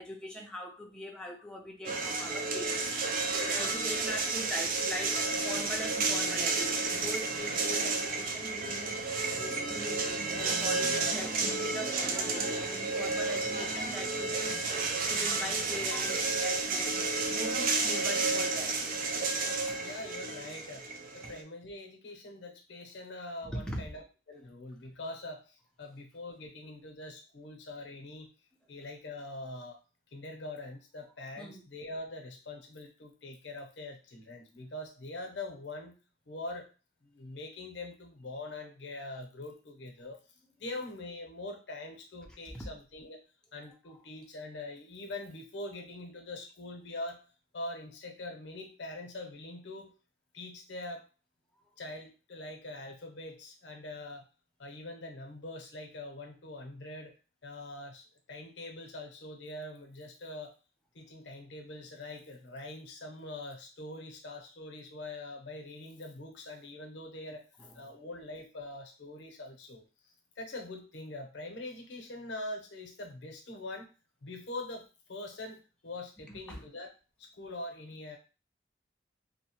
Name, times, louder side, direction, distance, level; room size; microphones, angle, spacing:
voice 1, 0.0-14.8 15.1-18.8 19.7-19.9 21.2-21.3 23.4-23.9 31.4-31.7 42.5-42.7 43.9-44.0 67.6-68.0 76.3-76.6, left 1 dB, 5° left, 0.5 m, -42 dB
sound 1, 1.8-21.4, right 3 dB, 50° right, 0.4 m, -31 dB
voice 2, 19.8-20.9 21.1-28.3 28.7-29.8 30.1-35.9 36.3-36.7 37.0-40.2 40.6-43.2 43.5-50.0 50.3-51.1 51.8-54.2 54.6-57.2 57.4-60.5 60.9-67.4 67.7-73.9 74.2-76.9 77.2-78.2, left 2 dB, 75° left, 0.7 m, -43 dB
2.7 x 2.1 x 2.8 m
head